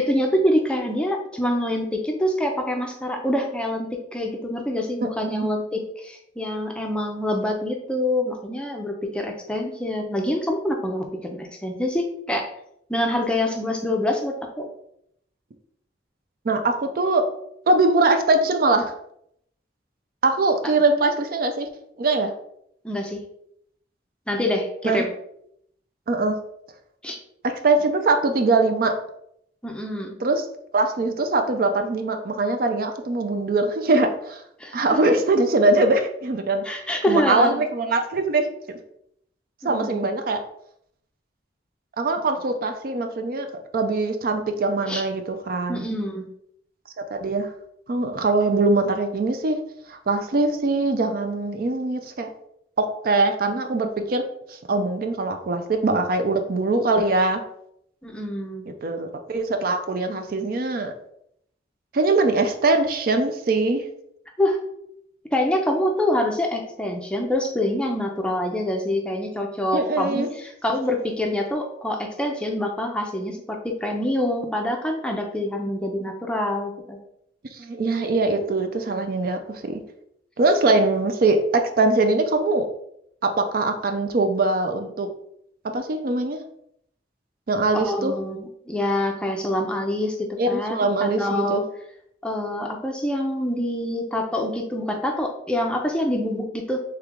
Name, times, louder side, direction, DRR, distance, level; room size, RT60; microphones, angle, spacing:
voice 1, 0.0-12.5 12.9-14.7 22.8-23.2 24.3-25.1 27.0-27.2 29.6-30.1 34.6-34.8 36.6-37.6 39.6-40.0 44.9-45.0 45.7-46.3 58.0-58.6 64.4-64.6 65.3-77.0 87.7-91.6 92.2-96.8, left 1 dB, 5° left, 2 dB, 0.5 m, -26 dB
voice 2, 16.5-17.2 17.7-18.9 20.2-21.7 22.0-22.3 24.8-25.1 26.1-26.4 27.4-28.9 30.2-30.4 30.7-34.4 34.7-36.6 37.1-38.8 39.6-40.4 42.0-43.5 43.7-45.8 47.1-47.5 47.9-49.6 49.9-52.3 52.8-54.2 54.5-57.4 58.7-60.9 61.9-63.9 69.7-70.3 77.5-79.8 80.4-82.7 83.4-85.1 85.7-86.4 87.5-88.1 90.4-91.6, right 2 dB, 50° right, 6 dB, 0.4 m, -22 dB
3.4 x 3.2 x 3.6 m, 0.73 s
head